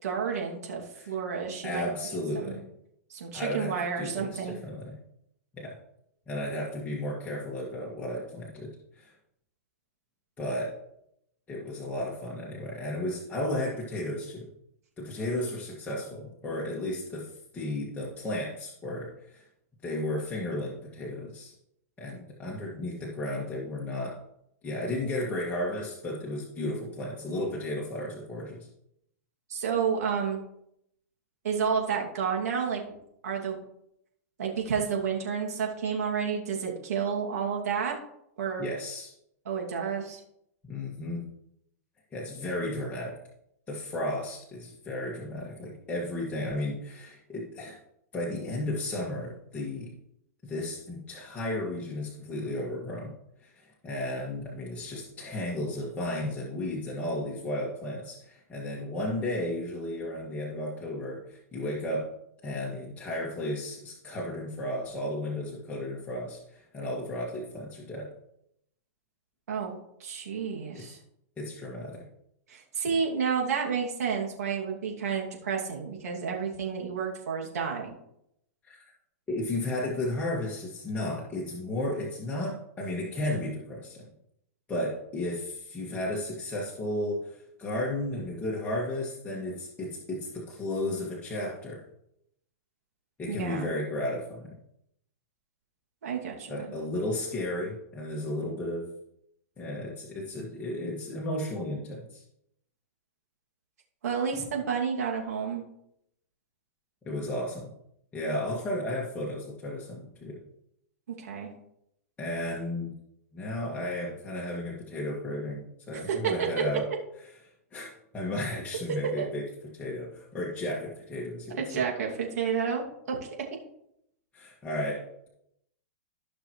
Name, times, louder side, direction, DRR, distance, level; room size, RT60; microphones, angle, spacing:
voice 1, 0.0-2.6 3.1-4.6 29.5-30.4 31.4-32.8 33.2-33.6 34.4-38.0 38.4-38.7 39.4-40.2 69.5-71.0 72.5-77.9 93.3-93.7 96.0-96.7 104.0-105.6 111.2-111.5 115.9-116.5 119.2-119.3 121.6-123.2, right 6 dB, 75° right, -1 dB, 2.6 m, -30 dB
voice 2, 1.6-2.6 3.3-5.0 5.5-5.8 6.3-9.1 10.4-10.7 11.5-14.5 15.0-19.4 19.8-21.5 22.0-24.2 24.6-28.7 38.6-39.1 40.7-41.3 42.1-43.2 43.7-47.8 48.1-49.9 50.4-53.1 53.4-62.1 62.4-68.1 70.7-70.9 71.4-72.1 78.6-78.8 79.3-84.1 84.7-91.8 93.2-94.5 96.5-98.9 99.6-102.2 107.0-107.7 108.1-110.4 112.2-112.9 113.3-116.9 117.7-119.4 119.7-121.9 124.3-125.3, left 1 dB, 15° left, -4 dB, 2.1 m, -34 dB
15.0 x 6.1 x 3.2 m, 0.78 s
hypercardioid pair, 120°, 8 cm